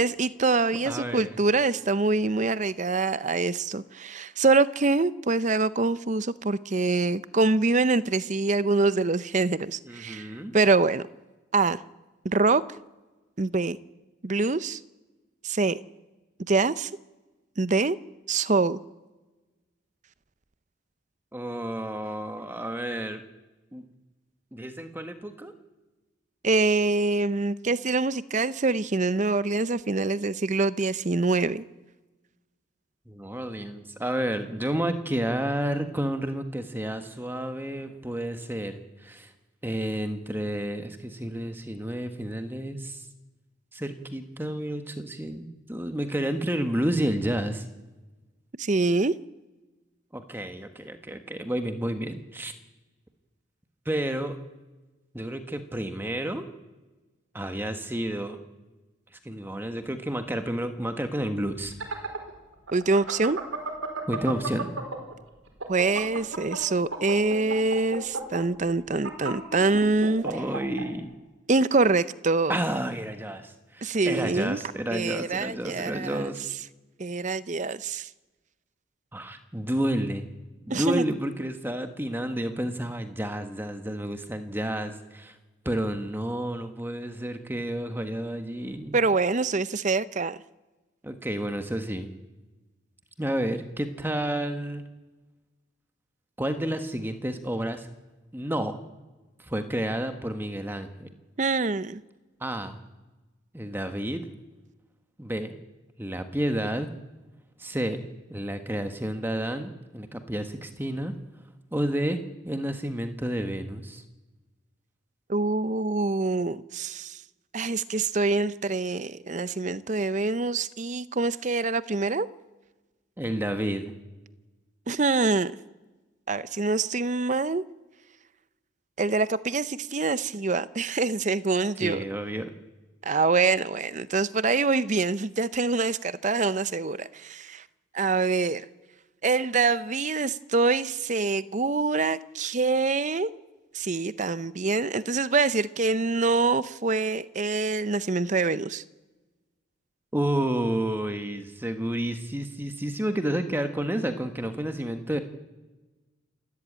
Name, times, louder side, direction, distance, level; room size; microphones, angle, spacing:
voice 1, 0.0-11.0 11.5-11.8 12.2-12.6 13.4-13.8 14.2-14.8 15.4-15.8 16.5-16.9 17.6-18.0 18.3-18.8 26.4-31.6 48.6-49.1 62.7-63.4 65.7-70.2 71.5-72.6 73.8-74.6 74.9-76.3 77.0-78.1 80.7-81.0 88.9-90.4 101.4-102.0 115.3-117.2 117.5-122.3 124.9-125.5 126.3-127.6 129.0-132.0 133.0-137.6 137.9-138.7 139.2-143.3 143.7-148.8, right 3 dB, 35° right, 0.6 m, -25 dB
voice 2, 0.8-1.4 9.8-10.5 21.3-23.2 23.7-23.9 24.5-25.5 33.1-39.3 39.6-43.1 43.7-47.7 50.1-52.5 53.8-54.4 55.1-56.4 57.3-58.4 59.2-61.7 64.1-64.7 70.2-71.1 72.5-76.4 79.1-80.3 80.6-85.3 85.6-89.0 91.0-92.1 93.2-94.8 96.4-97.9 98.3-98.8 99.4-101.1 102.4-102.8 103.5-104.3 105.2-105.6 106.0-106.9 107.6-108.0 108.3-111.1 111.7-112.2 112.4-114.0 123.2-123.9 131.8-132.5 150.1-155.2, right 1 dB, 10° right, 1.4 m, -30 dB
sound 1, 61.5-65.1 65.5-70.8, right 3 dB, 85° right, 4.5 m, -32 dB
28.0 x 13.5 x 8.9 m
head